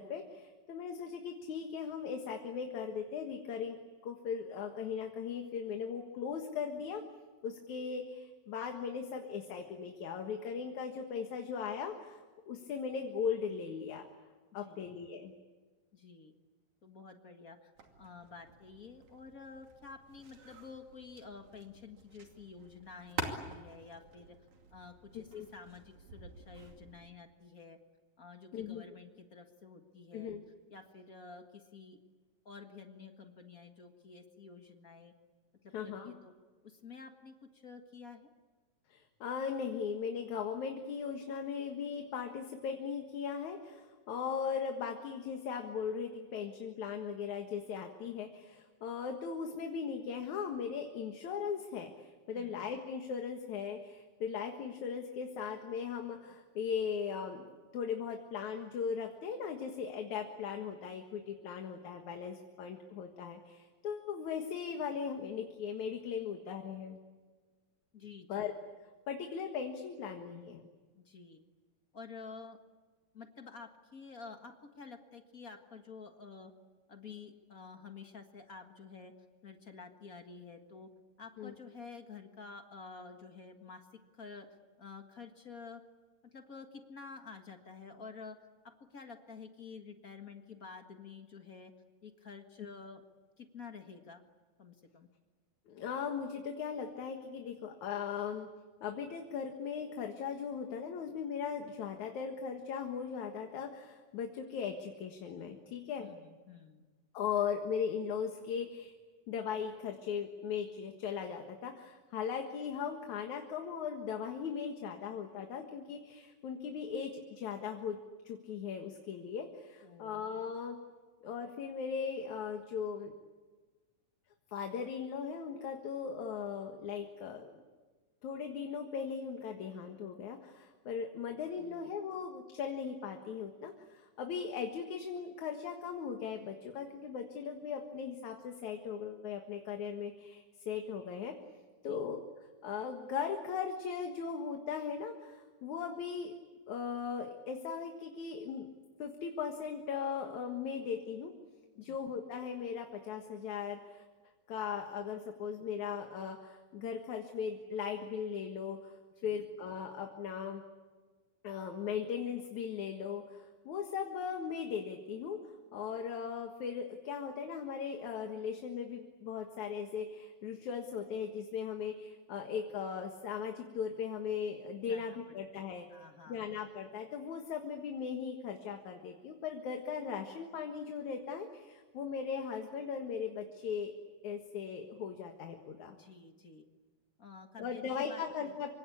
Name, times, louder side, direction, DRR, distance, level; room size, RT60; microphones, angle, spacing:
voice 1, 0.0-7.0 7.4-12.2 12.5-14.0 14.5-15.3 25.1-25.5 28.5-28.8 30.1-30.4 35.7-36.1 38.9-67.0 68.3-68.5 69.1-70.6 81.4-81.5 95.7-98.5 98.8-106.1 107.1-108.9 109.3-118.0 118.3-120.8 121.2-123.1 124.5-127.5 128.2-141.3 141.8-142.2 142.6-146.3 146.7-148.7 149.0-151.3 151.8-154.0 154.5-159.0 159.2-160.6 161.4-165.4 165.7-175.9 176.3-184.0 184.2-185.9 187.6-188.7, left 7 dB, 60° left, 4 dB, 2.8 m, -38 dB
voice 2, 14.5-14.9 15.9-16.3 16.8-17.7 18.0-24.4 24.7-27.8 28.2-30.3 30.7-32.0 32.4-35.1 35.6-36.3 36.6-38.3 52.3-52.5 67.9-68.4 70.9-71.4 71.9-72.6 73.1-76.5 76.9-79.1 79.4-80.9 81.2-83.9 84.1-84.5 84.8-85.8 86.2-91.7 92.0-93.0 93.4-94.2 94.6-95.1 106.0-106.9 119.8-120.2 131.5-131.9 141.9-142.1 151.7-152.0 159.2-159.4 174.9-176.5 185.9-186.7 187.2-187.8 188.1-188.6, left 5 dB, 40° left, 5 dB, 1.2 m, -51 dB
sound 1, 17.8-27.1, right 4 dB, 55° right, 3.8 m, -47 dB
26.5 x 25.0 x 8.5 m, 1.4 s
omnidirectional pair, 4.0 m